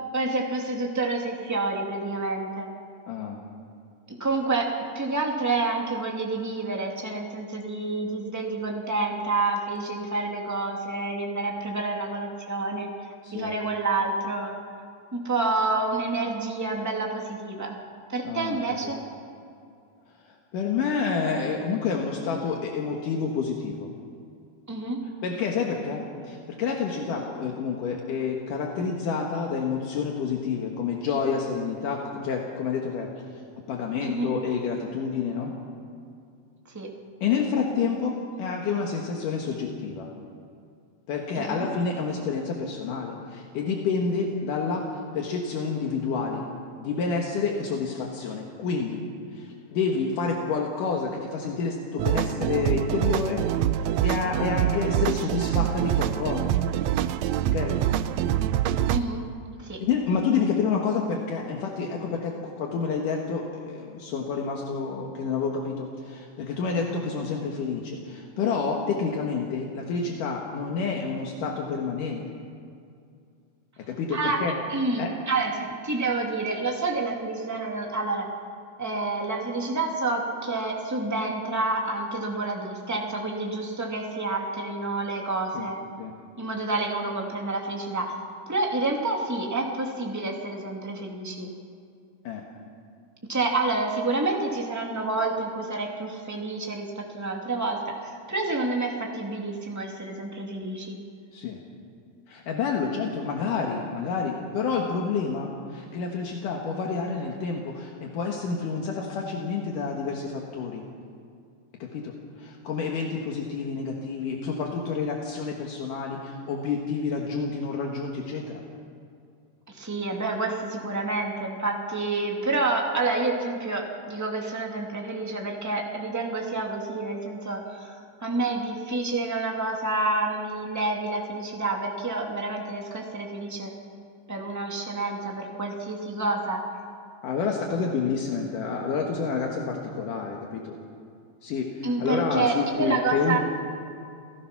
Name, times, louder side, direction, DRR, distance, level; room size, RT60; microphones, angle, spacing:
voice 1, 0.1-2.7 4.2-12.9 13.3-14.6 15.1-17.8 18.1-19.0 24.7-25.0 34.0-34.3 36.7-36.9 41.3-41.7 58.9-59.2 59.6-59.8 74.1-78.3 78.8-85.8 86.4-88.1 88.5-91.5 93.3-101.0 119.7-133.7 134.3-136.7 141.8-143.4, right 3 dB, 5° right, 0 dB, 1.6 m, -28 dB
voice 2, 3.1-3.4 13.2-13.5 18.2-18.6 20.2-23.9 25.2-33.1 33.7-35.5 37.2-40.1 41.1-44.8 45.1-46.4 46.8-49.0 49.3-53.4 53.7-56.5 57.5-57.8 59.8-72.2 73.9-74.5 75.0-75.1 85.5-85.7 86.0-86.1 92.2-92.4 101.3-101.6 102.3-110.8 111.8-118.6 137.2-140.8 141.4-143.4, left 5 dB, 70° left, 0 dB, 3.0 m, -29 dB
sound 1, 52.0-59.0, right 11 dB, 85° right, 1.5 m, -25 dB
29.0 x 16.5 x 6.0 m, 2.3 s
omnidirectional pair, 3.9 m